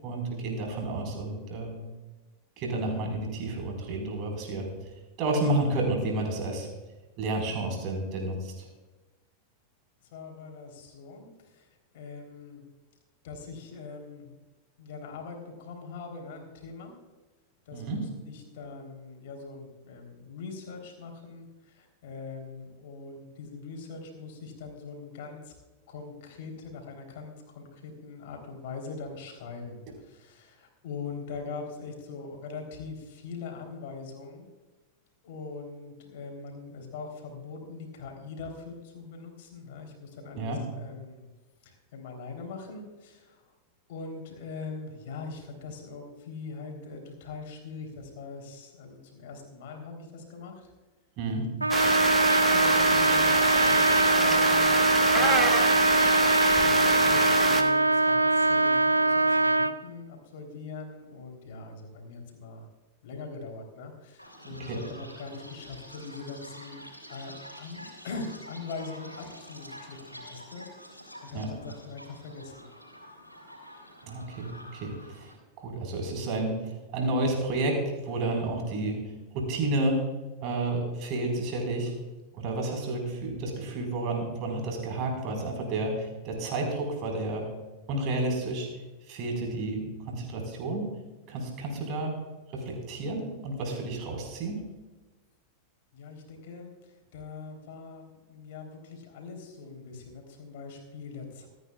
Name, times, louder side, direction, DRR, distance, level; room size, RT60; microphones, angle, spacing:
voice 1, 0.0-1.8 2.6-4.7 5.2-6.7 7.2-8.7 17.7-18.0 40.3-40.6 51.2-51.5 64.7-64.8 71.3-71.5 74.0-74.5 74.7-76.5 76.9-79.0 79.3-80.0 80.4-81.9 82.3-87.4 87.9-88.7 89.1-90.8 91.3-92.1 92.5-94.6, right 2 dB, 40° right, 2 dB, 4.6 m, -31 dB
voice 2, 10.1-12.6 13.2-14.4 14.8-17.0 17.7-25.5 25.9-34.5 35.2-41.2 41.6-43.4 43.9-50.7 52.5-54.9 55.1-55.5 56.5-62.7 63.0-72.7 95.9-101.5, left 4 dB, 50° left, 2 dB, 3.5 m, -42 dB
Trumpet, 51.6-59.8, right 2 dB, 85° right, 0.4 m, -22 dB
sound 1, 51.7-57.6, right 4 dB, 15° right, 1.3 m, -28 dB
Chirp tweet, 64.2-75.3, equal, 90° left, 3.0 m, -48 dB
26.0 x 9.6 x 2.4 m, 1.2 s
figure-of-eight pair, 90°, 0 cm